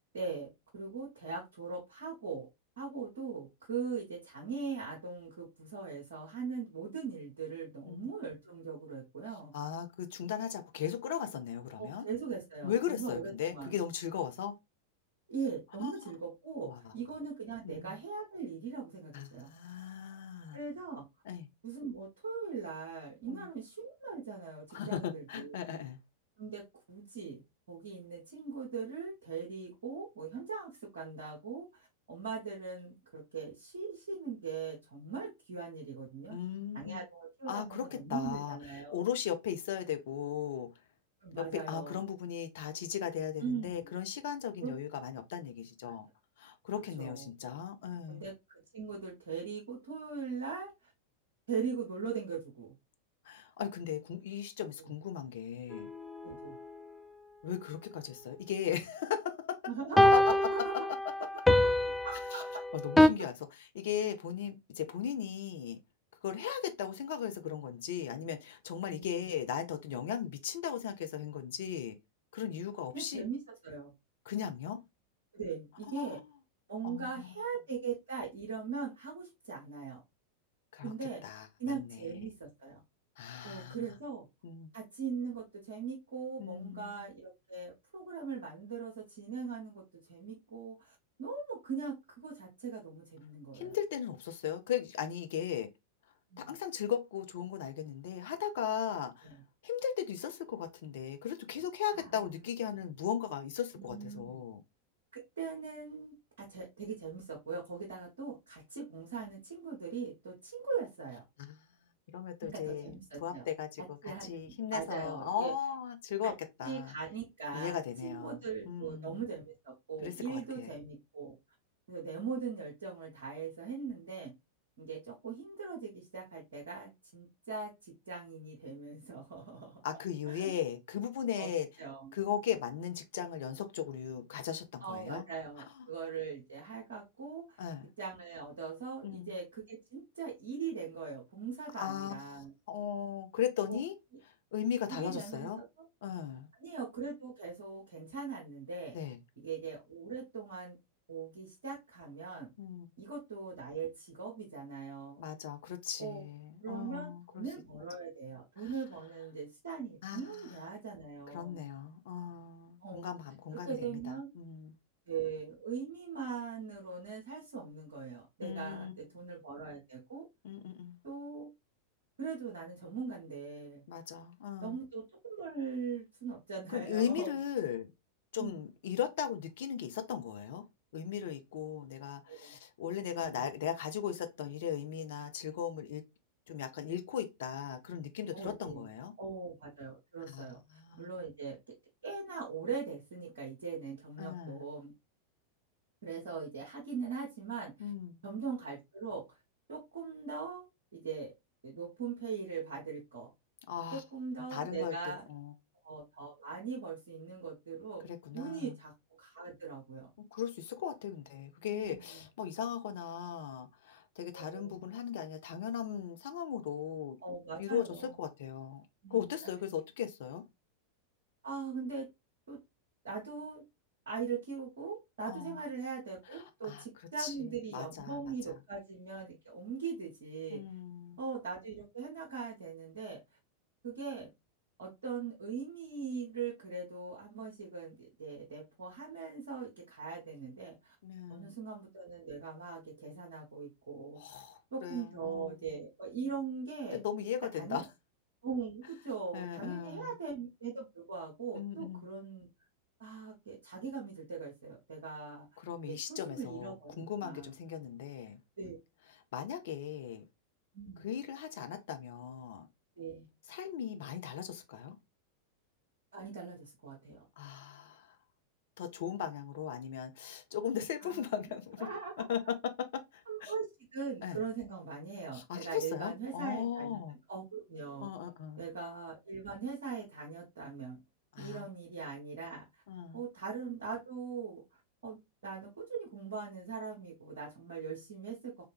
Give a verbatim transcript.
네. 그리고 대학 졸업하고 하고도 그 이제 장애 아동 그 부서에서 하는 모든 일들을 음. 너무 열정적으로 했고요. 아 그 중단하지 않고 계속 끌어갔었네요 어 그러면. 계속 왜 했어요. 너무 그랬어요 근데? 그게 오랫동안. 너무 즐거워서? 예. 너무 즐겁고 와. 이거는 그냥 내가 음. 해야 될 일이라고 생각했어요. 아. 그래서 예. 무슨 뭐 토요일 날 음. 이날은 쉬는 날이잖아요 직장인들도. 예예예. 근데 굳이 거기 있는 친구들을 데리고 뭐 현장 학습 간다고 엄마들은 그렇게 쉬시는 게 정말 귀한 일이거든요. 장애 음. 아동을 아 키우다 보면 너무 그렇겠다. 힘들잖아요. 오롯이 옆에 있어야 되고 음 옆에 아 그런 맞아요. 부분이 다 지지가 돼야 되는데 음. 그런 시간적인 그렇죠. 여유가 많이 없다는 얘기시죠? 맞아. 그렇겠네요 그쵸. 진짜. 예. 근데 그 친구들 데리고 토요일 날 데리고 놀러 다녀 주고. 아니 근데 궁 이 시점에서 궁금한 게 네네. 왜 그렇게까지 했어요? 이게 아 너무 신기해서. 이게 본인 이제 본인이 그걸 해야겠다고 생각을 해서 그런 건지 아니면 정말 이게 나한테 어떤 영향을 미친다고 생각해서 한 건지 그런 이유가 그냥 없이 재밌었어요. 그냥요? 네. 이게 뭔가 어. '해야 되겠다.' 이러면 하고 싶지 않아요. 근데 그렇겠다. 그냥 맞네. 재밌었어요. 어 아. 그래서 음. 같이 있는 것도 재밌고 음. 뭔가 이렇게 프로그램을 만들어서 진행하는 것도 재밌고 너무 그냥 그거 자체가 너무 재밌는 거예요. 힘들 때는 없었어요? 그 아니 이게 다 음. 항상 즐겁고 좋은 건 알겠는데 하다가 네. 힘들 때도 있었을 것 같은데 그래도 계속 해야겠다고 아. 느끼게 하는 무언가가 있었을 것 음. 같아서. 그때는 다 재 되게 재밌었고요. 거기다가 또 같이 봉사하는 친구들이 또 친구였어요. 아 그러면 또 그러니까 더 이제 재밌었죠. 부합돼 가지고 같이 같이 하니 힘내서 맞아요. 이게 어 같이 즐거웠겠다. 이해가 가니까 되네요. 친구들도 너무 음. 재밌었고 그랬을 것 같아. 일도 재밌고 그래서 내 모든 열정을 다해서 했는데 인제 쪼끔 힘들어지기 시작할 때가 진짜 직장인이 되면서 아 그 이후에 그 부분에 없죠. 그 거기에 맞는 직장을 연속적으로 유 가지셨던 어 거예요? 맞아요. 그거를 이제 해 갖고 예. 직장을 얻어서 음. 이제 그게 진짜 일이 된 거예요 봉사가 아 아니라. 어 어 그랬더니 이 의미가 일이 달라졌어요? 되면서도 예. 아니에요. 그래도 계속 괜찮았는데 네. 이게 이제 오랫동안 오기 시작하면 음. 이것도 나의 직업이잖아요. 맞아. 어 그렇지. 그러면 어 그럴 수 돈을 있지. 벌어야 돼요. 돈을 버는 이제 수단이 아 당연히 돼야 하잖아요. 그렇네요. 어 어 공감감 공감이 그렇게 됩니다. 되면 음. 네 의미만으로는 살 수 없는 거예요. 내가 음. 내 돈을 벌어야 되고 음음음. 또 그래도 나는 전문가인데 맞아. 어. 너무 또 쪼끔 벌 수는 그럼 없잖아요. 의미를 음. 좀 잃었다고 느끼는 게 있었던 거예요? 의미를 잃고 내가 원래 내가 나 내가 가지고 있었던 일의 의미나 즐거움을 잃 좀 약간 잃고 있다 그런 느낌도 어 들었던 네. 거예요? 어 맞아요. 들었어요. 아. 물론 이제 꽤 꽤나 오래됐으니까 이제는 예. 경력도. 그래서 이제 하기는 하지만 음. 점점 갈수록 쪼끔 더 이제 이 높은 페이를 받을 거 아 쪼끔 더 다른 걸 또 내가 어. 어 더 많이 벌 수 있는 것들로 눈이 그랬구나. 자꾸 가더라고요. 어 그럴 수 있을 것 같아 근데. 그게 음. 뭐 이상하거나 되게 다른 네. 부분을 하는 게 아니라 당연한 상황으로 어 이루어졌을 맞아요. 것 같아요. 그거 음 어땠어요? 그래서 어떻게 했어요? 아 근데 또 나도 아이를 키우고 나도 어. 생활을 해야 되고 또 아 그렇지. 직장인들이 맞아, 연봉이 맞아. 높아지면 이렇게 옮기듯이 음. 어 나도 이렇게 해 나가야 되는데 그게 어떤 의미를 그래도 한 번씩은 이제 내포하면서 이렇게 가야 되는데 어느 네. 순간부터는 내가 막 이렇게 계산하고 어 있고 쪼끔 그래. 더 어. 이제 어 이런 근데 게 너무 이해가 그러니까 된다. 당연 어 그쵸. 당연히 해야 예예. 됨에도 불구하고 또 음음. 그런 아 이렇게 자괴감이 들 때가 있어요. '내가 그럼 이 내 초심을 시점에서 궁금한 게 좀 잃어버렸구나.' 생겼는데 네. 만약에 음. 그 일을 하지 않았다면 네. 삶이 많이 달라졌을까요? 많이 달라졌을 것 같아요. 아. 더 좋은 방향으로 아니면 쪼금 더 슬픈 아. 방향으로? 한 번씩은 예. 그런 생각 많이 해요. 아 내가 일반 했었어요? 회사에 어. 다녔던 어 그럼요. 어어어. '내가 일반 회사에 다녔다면 아. 이런 일이 아니라 어. 어 다른 나도 어 나는 꾸준히 공부하는 사람이고 나 정말 열심히 했을 것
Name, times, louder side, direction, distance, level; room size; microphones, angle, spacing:
voice 1, 0.1-2.5 2.8-9.5 11.8-13.7 15.3-19.5 20.5-21.0 21.6-25.5 26.4-27.4 27.7-36.4 36.7-39.0 41.2-42.0 43.4-43.9 44.6-44.7 47.0-47.3 48.1-50.9 51.5-52.7 54.8-54.9 56.2-56.6 59.7-60.9 61.9-62.5 68.9-69.3 72.9-73.9 75.3-76.2 76.7-80.0 80.8-81.2 81.6-82.8 83.4-84.2 84.7-93.7 96.3-96.5 99.2-99.4 101.9-102.3 103.8-104.4 105.1-111.2 112.4-113.4 114.0-115.5 116.2-116.3 116.6-121.4 121.9-124.3 124.8-129.8 130.3-130.5 131.4-131.5 131.8-132.1 134.8-137.6 138.0-142.5 143.7-143.8 144.9-145.9 146.6-149.0 149.4-150.8 151.1-152.5 153.0-155.3 156.0-156.2 156.6-161.6 162.8-163.1 163.6-164.3 165.1-170.3 171.0-171.5 172.2-173.8 174.6-177.4 178.4-178.6 182.3-182.6 183.1-183.6 188.3-188.9 189.2-191.6 192.0-194.9 196.0-197.7 198.2-199.4 199.7-200.7 200.9-201.3 201.6-203.3 203.9-205.2 205.8-208.1 208.3-210.1 211.7-212.2 214.3-214.9 217.2-218.2 219.0-219.3 221.4-222.1 222.5-222.6 223.0-223.6 224.1-230.6 231.2-233.2 233.8-234.3 234.8-240.9 241.3-244.4 244.7-247.0 247.6-247.9 248.4-252.5 253.0-255.5 255.9-257.5 258.6-258.7 260.7-261.1 263.0-263.3 266.1-267.2 271.0-271.2 271.8-272.4 273.3-273.7 273.9-277.0 277.3-278.1 278.6-281.0 281.4-282.8 283.1-288.6, right 5 dB, 65° right, 1.1 m, -41 dB
voice 2, 9.5-12.1 12.6-14.6 15.8-15.9 16.6-16.8 17.6-18.0 19.1-20.6 21.3-21.5 23.3-23.5 24.7-26.0 36.3-37.0 37.5-38.6 38.9-40.7 41.4-46.1 46.4-48.2 53.2-55.9 57.4-59.6 62.3-62.4 62.7-65.8 66.2-72.0 72.3-73.2 74.3-74.8 75.9-76.2 76.8-77.1 80.7-80.9 81.2-81.9 83.2-83.7 84.4-84.7 86.4-86.9 93.5-95.7 96.4-99.4 99.6-104.6 111.4-111.6 112.1-116.3 116.6-116.9 117.5-119.2 120.0-120.7 129.8-131.7 132.1-135.3 137.6-137.9 139.0-139.3 141.7-144.0 144.5-145.6 146.0-146.5 148.9-149.2 152.6-152.9 155.2-157.5 160.0-160.6 161.3-164.0 164.3-164.7 168.4-168.9 170.4-171.0 173.9-174.8 176.7-177.9 178.3-180.7 180.9-186.0 186.5-189.1 190.3-190.4 190.7-191.1 194.2-194.6 197.8-198.2 203.7-204.0 204.5-205.5 208.0-208.7 210.3-217.2 217.6-217.9 218.2-218.8 219.1-220.4 225.3-225.6 226.6-226.8 227.2-228.2 230.5-231.2 241.0-241.5 244.1-245.5 246.9-247.8 249.3-250.1 251.5-252.0 255.6-258.4 259.3-260.2 261.0-262.7 263.5-265.0 267.4-268.2 268.8-271.9 272.3-272.6 272.9-273.5 274.2-274.4 275.3-277.1 278.0-278.6 281.3-281.7 282.9-283.2, left 9 dB, 55° left, 0.6 m, -37 dB
sound 1, 55.7-55.8 60.0-63.1, left 1 dB, 5° left, 0.3 m, -25 dB
3.4 x 2.8 x 3.1 m
figure-of-eight pair, 90°, 0 cm